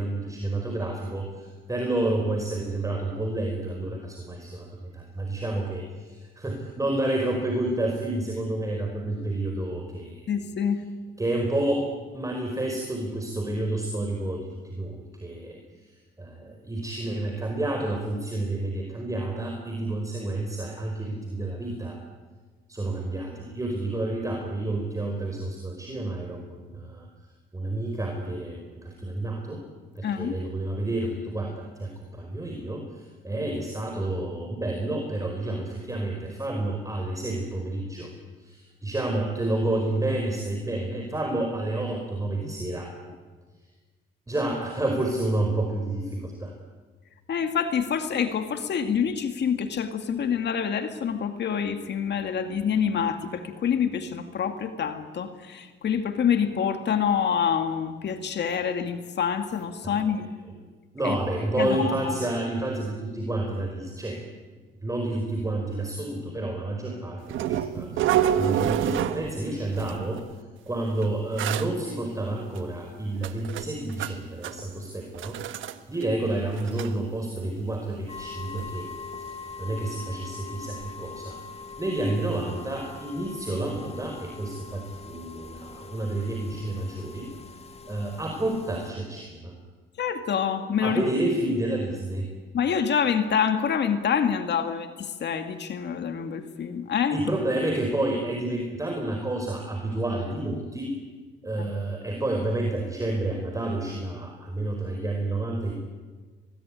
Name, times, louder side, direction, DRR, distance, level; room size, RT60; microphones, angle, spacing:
voice 1, 0.0-10.2 11.2-11.9 12.1-15.6 16.2-22.0 22.7-27.1 27.5-29.6 29.9-38.1 38.4-42.9 44.3-46.5 59.8-60.0 60.9-64.2 64.8-70.2 70.7-75.4 75.9-78.9 79.6-81.4 81.8-87.3 87.9-89.5 90.8-92.3 97.1-100.9 101.4-105.7, right 2 dB, 15° right, 2 dB, 5.0 m, -30 dB
voice 2, 10.3-10.8 30.0-30.4 47.3-60.3 61.0-61.2 61.6-62.2 90.0-91.0 92.5-97.2, left 7 dB, 60° left, 7 dB, 2.3 m, -26 dB
sound 1, 67.3-69.4 69.7-70.2 71.0-71.1 71.4-71.7 72.5-72.6 73.2-74.2 74.4-74.7 75.1-75.7 76.0-76.1 76.5-76.9 78.6-78.7 79.1-79.2, right 10 dB, 80° right, 1.4 m, -27 dB
sound 2, 78.1-88.9, left 4 dB, 30° left, 2.0 m, -42 dB
24.0 x 21.5 x 9.9 m, 1.4 s
cardioid pair, 90°, 20 cm